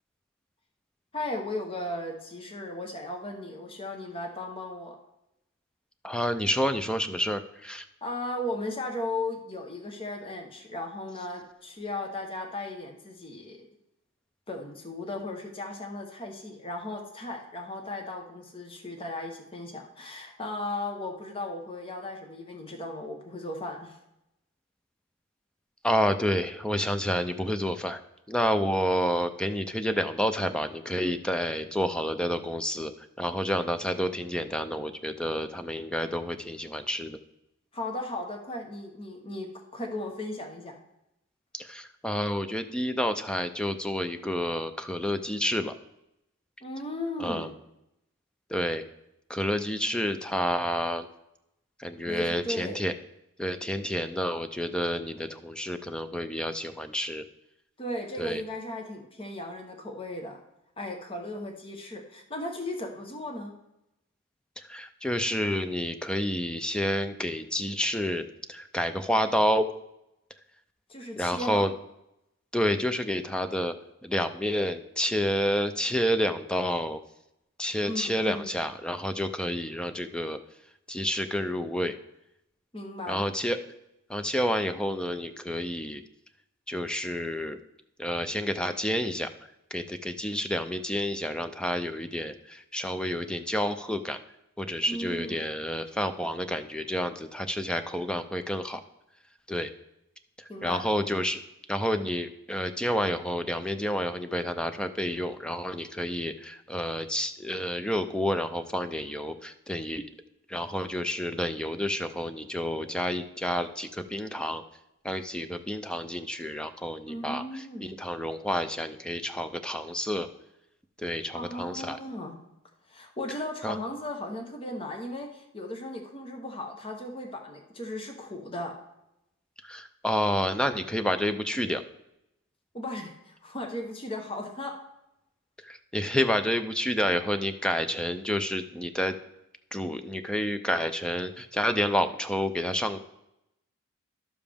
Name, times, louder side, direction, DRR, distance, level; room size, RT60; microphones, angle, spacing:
voice 1, 1.1-5.0 8.0-13.7 14.5-24.0 37.7-40.8 46.6-47.6 52.1-52.8 57.8-60.4 60.8-63.5 70.9-71.6 77.8-78.5 82.7-83.2 94.9-95.4 100.5-100.8 117.1-117.9 121.3-122.3 122.9-128.8 132.7-134.7, left 1 dB, 25° left, 3 dB, 0.9 m, -36 dB
voice 2, 6.0-7.8 25.8-28.0 28.3-37.2 41.5-45.7 47.2-47.5 48.5-48.8 49.3-51.1 51.8-52.9 53.4-57.2 58.2-58.4 64.7-68.2 68.5-69.6 71.2-71.7 72.5-73.8 74.0-77.0 77.6-80.4 80.9-81.9 83.1-83.6 84.1-86.0 86.7-87.6 88.0-89.3 89.7-94.2 94.6-98.8 99.5-99.7 100.6-101.4 101.7-110.0 110.5-114.6 115.0-120.3 121.0-122.0 123.6-123.7 129.6-131.8 135.6-139.2 139.7-143.0, equal, 5° left, 9 dB, 0.4 m, -29 dB
11.5 x 7.1 x 3.5 m, 0.86 s
head